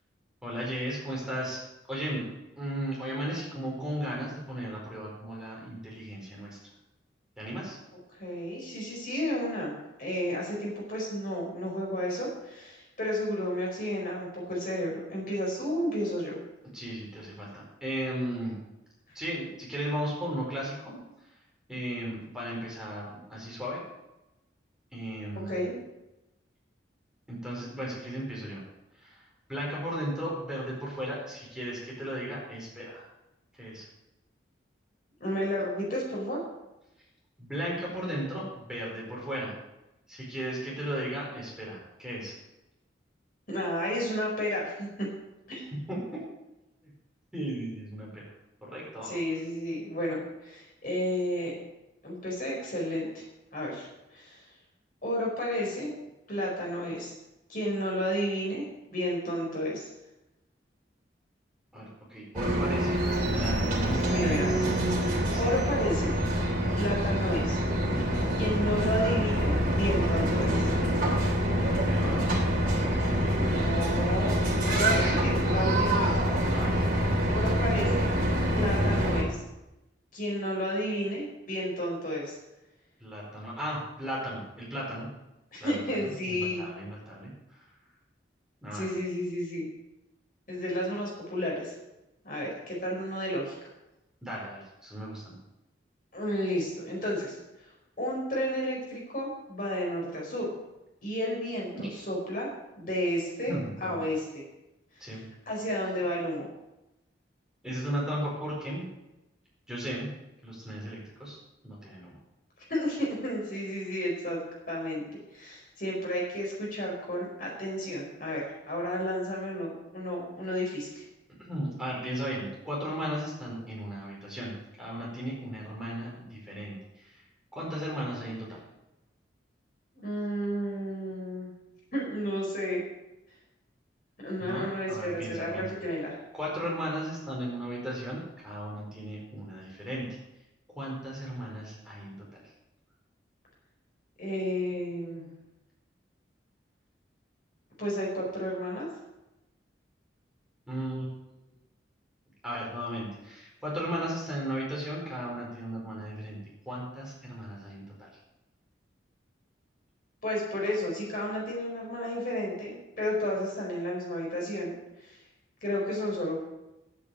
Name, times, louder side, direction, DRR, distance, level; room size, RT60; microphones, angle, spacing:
voice 1, 0.4-1.6 1.9-2.3 2.6-6.6 7.4-7.8 16.7-18.6 19.1-21.0 21.7-23.8 24.9-25.6 27.3-28.6 29.0-29.2 29.5-33.1 33.6-33.9 37.4-39.5 40.1-42.4 45.9-46.2 47.3-48.2 48.6-49.2 61.7-63.0 63.3-64.8 65.3-65.6 67.9-68.3 71.9-72.2 74.9-75.4 76.5-76.8 83.0-85.1 85.6-86.1 86.4-87.6 88.6-88.9 94.2-95.4 103.5-104.0 105.0-105.2 107.6-108.9 109.7-110.1 110.4-111.4 111.6-112.1 121.4-127.2 127.5-128.6 134.4-135.7 136.3-140.0 140.7-142.4 150.7-151.1 152.4-156.4 156.7-158.1, equal, 5° right, -5 dB, 4.6 m, -36 dB
voice 2, 8.1-9.7 10.0-16.4 25.5-25.7 35.2-36.4 43.5-45.1 45.5-45.7 49.0-51.5 52.0-53.2 53.5-54.5 55.0-55.9 56.3-57.1 57.5-58.6 58.9-59.9 64.1-64.5 65.4-66.1 66.8-67.6 68.4-70.7 73.5-74.4 74.7-76.1 77.3-78.1 78.5-79.4 80.1-82.4 85.5-86.7 88.7-89.7 90.5-91.7 92.2-93.5 96.1-97.7 98.0-100.5 101.0-102.5 102.8-104.4 105.0-105.2 105.5-106.5 112.7-114.4 114.7-115.0 115.3-121.0 129.9-131.5 131.9-132.8 134.2-136.2 144.2-145.3 147.8-148.9 160.2-165.2 165.6-166.4, equal, 50° left, -3 dB, 4.8 m, -32 dB
sound 1, 62.3-79.2, equal, 45° right, 3.0 m, -26 dB
10.5 x 8.5 x 8.4 m, 0.95 s
head